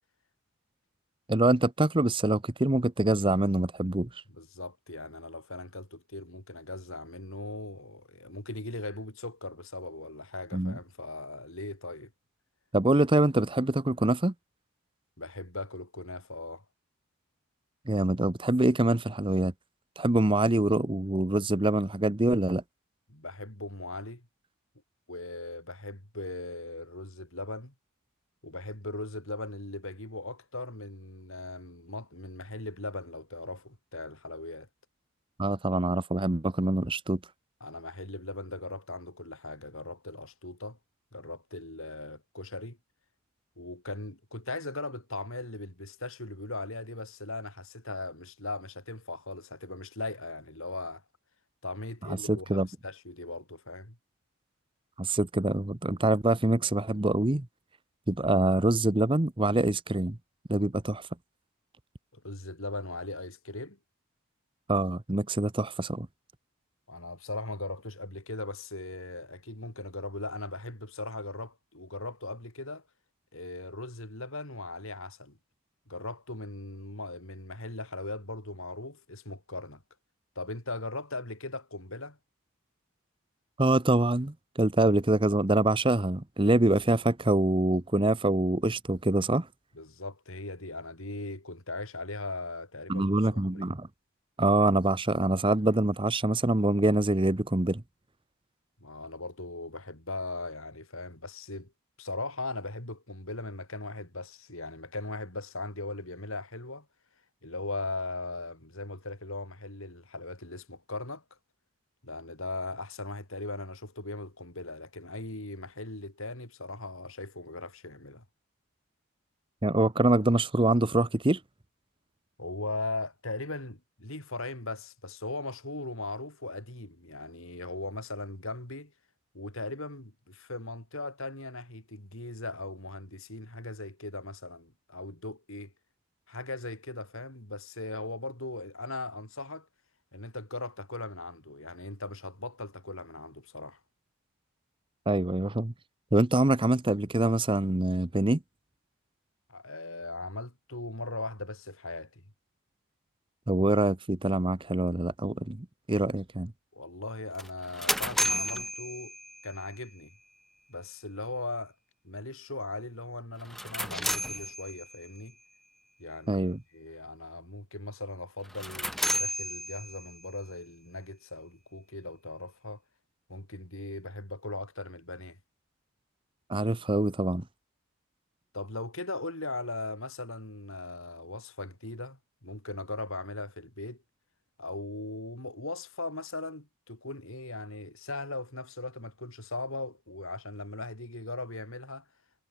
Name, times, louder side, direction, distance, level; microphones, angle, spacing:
voice 1, 1.3-4.2 10.5-10.8 12.7-14.3 17.9-19.5 20.0-22.6 35.4-37.2 52.1-52.7 55.0-57.5 58.1-60.2 60.5-61.1 64.7-66.1 83.6-89.5 92.9-93.9 94.4-97.8 119.6-121.4 145.1-145.7 146.1-148.4 153.5-156.5 166.3-166.6 176.5-177.4, right 2 dB, 25° right, 0.9 m, -25 dB
voice 2, 4.4-12.1 15.2-16.6 23.1-24.3 25.1-27.7 28.4-34.7 37.6-40.8 41.1-42.8 43.6-51.0 51.6-54.0 62.1-63.8 66.9-72.8 73.3-75.4 75.9-79.8 80.4-82.2 89.7-93.7 98.8-101.7 102.0-106.9 107.4-111.2 112.0-118.2 122.4-128.9 129.3-135.7 136.3-139.7 140.1-143.8 149.5-152.2 156.7-159.1 159.4-160.1 160.7-161.7 162.0-165.3 166.0-166.4 166.7-172.8 173.3-175.4 178.5-184.0 184.6-192.0, left 2 dB, 65° left, 4.6 m, -38 dB
sound 1, 157.4-159.6 163.4-165.1 168.4-170.2, equal, ahead, 1.6 m, -32 dB
head